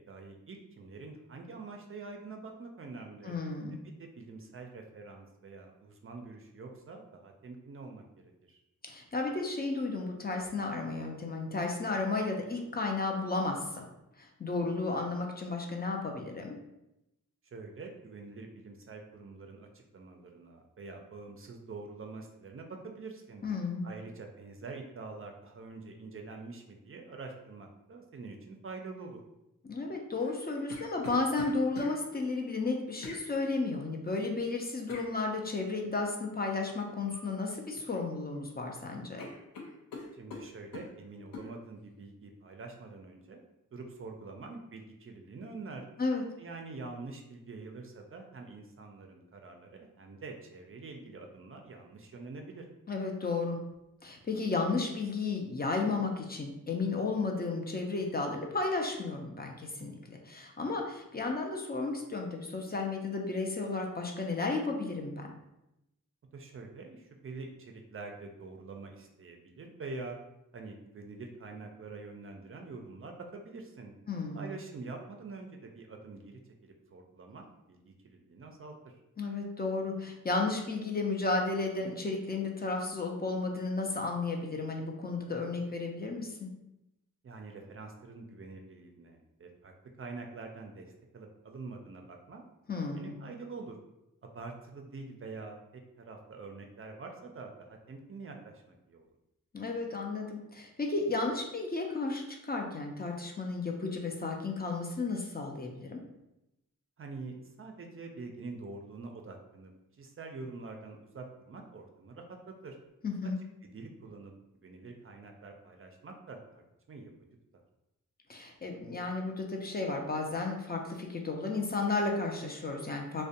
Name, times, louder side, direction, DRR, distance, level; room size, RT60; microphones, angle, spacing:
voice 1, 0.1-3.3 3.7-8.6 17.4-23.4 23.8-29.2 40.1-43.4 43.7-45.9 46.4-52.7 66.3-70.2 70.5-73.9 74.3-79.0 87.2-92.4 92.9-93.8 94.2-99.1 107.0-109.7 110.0-112.8 113.7-114.3 114.6-116.6 116.9-117.1, right 3 dB, 40° right, 2 dB, 0.4 m, -46 dB
voice 2, 3.2-3.8 8.8-13.9 14.2-16.6 23.4-23.9 29.6-39.3 46.0-46.2 52.9-53.6 54.0-65.3 74.1-74.4 79.2-86.5 92.7-93.1 99.5-106.0 113.0-113.4 118.3-123.3, left 3 dB, 30° left, 1 dB, 0.4 m, -33 dB
sound 1, 30.2-31.9 33.0-33.2 34.9-35.1 37.1-37.4 37.7-38.4 38.7-38.8 39.2-40.9 41.3-41.5, left 3 dB, 80° left, 0.6 m, -45 dB
2.4 x 2.1 x 2.7 m, 0.90 s
cardioid pair, 45°, 34 cm